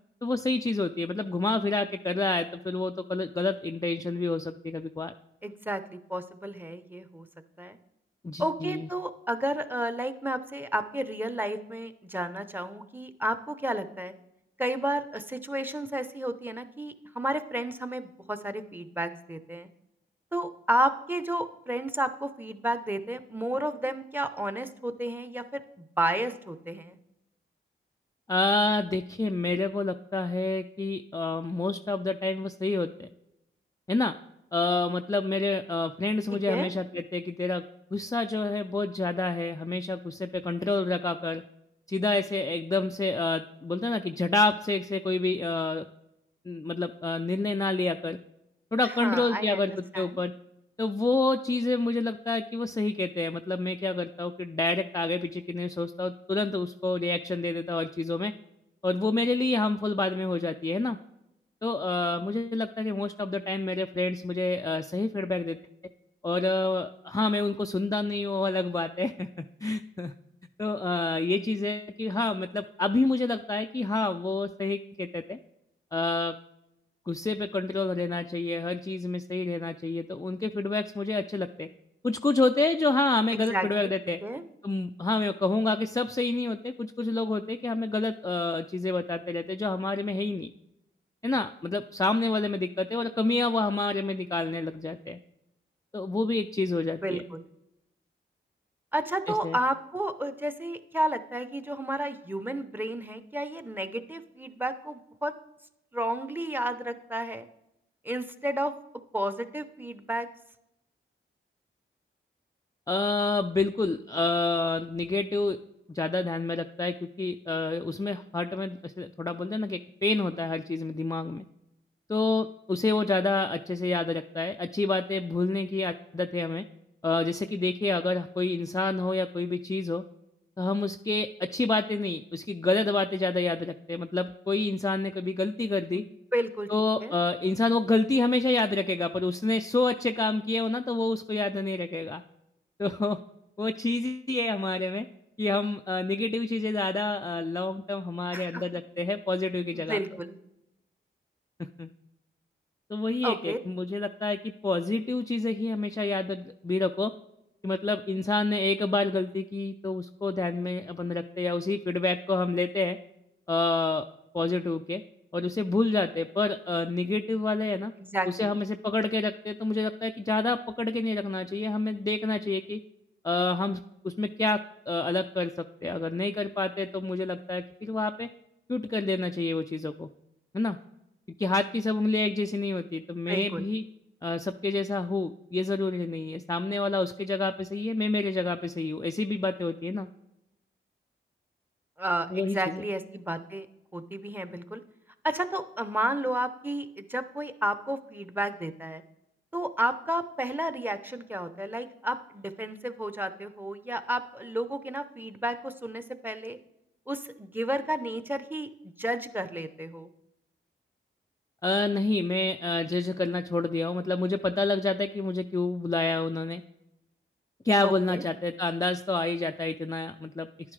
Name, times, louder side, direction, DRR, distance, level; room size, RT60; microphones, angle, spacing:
voice 1, 0.2-5.1 8.2-8.9 28.3-33.1 33.9-34.1 34.5-37.6 37.9-41.4 41.9-45.9 46.5-48.2 48.7-50.3 50.8-58.3 58.8-61.0 61.6-65.6 66.2-70.1 70.6-75.4 75.9-76.4 77.1-81.7 82.0-84.2 84.6-90.5 91.2-95.2 95.9-97.2 99.3-99.6 112.9-115.6 115.9-121.4 122.1-126.6 127.0-130.0 130.6-136.0 136.7-142.2 142.8-143.2 143.6-145.1 145.4-150.0 151.6-151.9 152.9-157.1 157.6-163.0 163.5-164.1 164.3-165.0 165.3-167.9 168.3-172.8 173.2-173.8 174.0-174.6 174.9-178.3 178.7-180.1 180.5-180.8 181.4-183.8 184.2-190.1 192.3-192.8 211.6-216.6 217.6-220.5, left 3 dB, 15° left, 6 dB, 0.4 m, -28 dB
voice 2, 5.4-7.3 7.6-7.8 8.4-14.1 14.6-19.7 20.3-27.0 36.3-36.7 49.0-50.2 83.3-83.9 84.2-84.4 97.0-97.5 98.9-105.3 105.9-107.5 108.0-108.7 109.1-110.3 135.9-136.0 136.3-136.7 137.0-137.2 148.3-148.6 149.7-150.4 153.2-153.6 168.0-168.5 183.3-183.6 192.0-193.7 193.9-194.8 195.2-199.0 199.5-206.6 207.1-208.7 209.0-210.1 217.8-218.2, right 1 dB, 10° right, 10 dB, 0.7 m, -32 dB
10.5 x 9.7 x 3.2 m, 0.86 s
cardioid pair, 50°, 21 cm